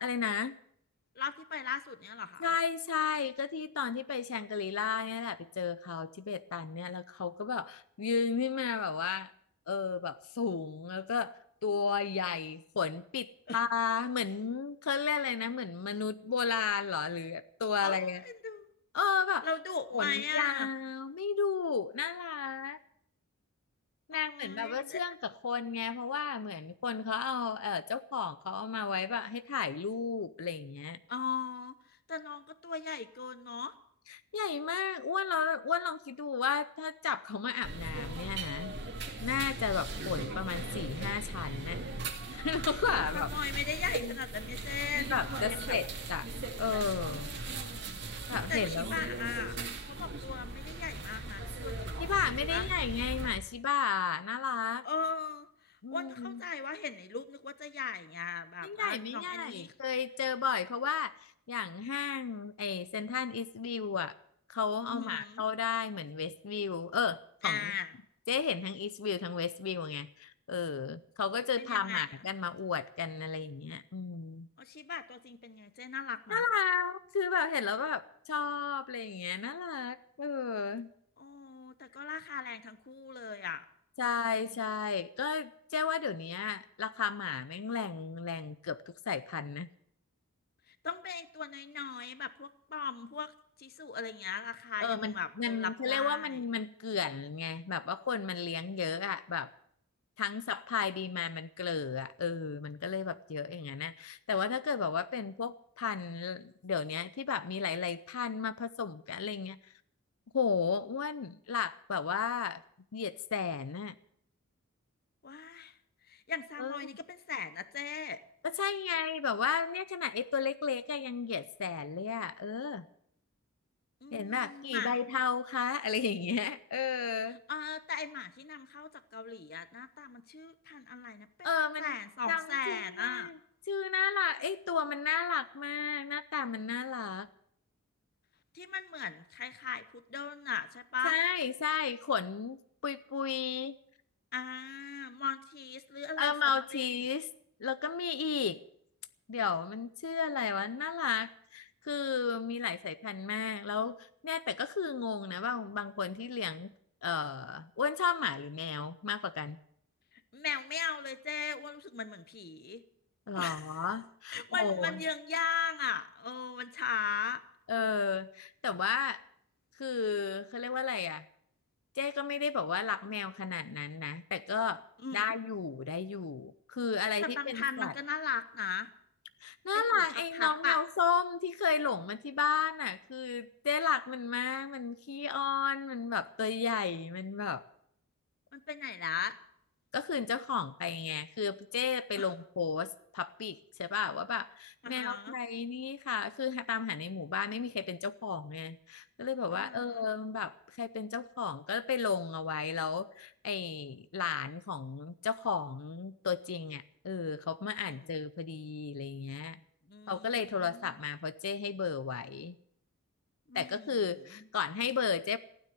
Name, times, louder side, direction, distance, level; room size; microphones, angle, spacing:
voice 1, 0.0-0.6 2.4-9.3 9.7-11.3 11.6-18.2 18.9-19.5 19.9-22.8 24.1-31.0 34.1-38.7 39.2-41.8 42.3-43.3 44.0-44.2 45.1-46.3 46.6-47.3 48.3-49.1 52.0-54.9 55.8-56.4 58.6-64.1 64.5-67.7 68.3-74.5 76.3-80.9 84.0-89.7 94.8-99.5 100.2-109.6 110.3-112.6 112.9-113.9 116.6-116.8 118.4-122.9 124.1-127.4 131.4-131.9 132.3-133.4 133.7-137.3 141.0-143.8 146.2-147.3 147.6-148.6 149.3-156.7 157.0-159.6 163.3-165.0 167.7-169.2 169.8-171.2 172.0-174.8 175.1-177.9 179.4-187.6 189.9-209.6 210.1-212.6 213.5-215.4, left 7 dB, 85° left, 0.6 m, -33 dB
voice 2, 1.2-2.5 13.5-13.6 17.8-18.7 19.4-20.7 24.1-25.0 31.1-31.7 32.1-33.7 43.0-45.7 47.1-47.9 48.5-49.6 49.9-52.7 54.8-55.5 55.9-59.7 64.9-65.4 67.4-67.9 71.6-72.0 74.6-76.4 81.2-83.6 84.0-84.4 90.8-93.3 93.6-96.4 115.2-115.7 116.1-118.2 124.0-124.9 127.5-131.5 131.8-133.3 138.5-141.2 144.3-146.9 160.3-162.8 163.4-163.7 164.3-167.4 175.0-175.3 177.2-178.9 179.9-180.0 180.3-180.8 188.5-189.4 192.2-192.3 194.8-195.3 199.5-200.0 207.9-208.0 209.9-210.9 213.5-213.9, left 7 dB, 45° left, 0.8 m, -38 dB
sound 1, 37.6-53.4, right 2 dB, 55° right, 2.3 m, -39 dB
15.5 x 9.6 x 9.1 m
head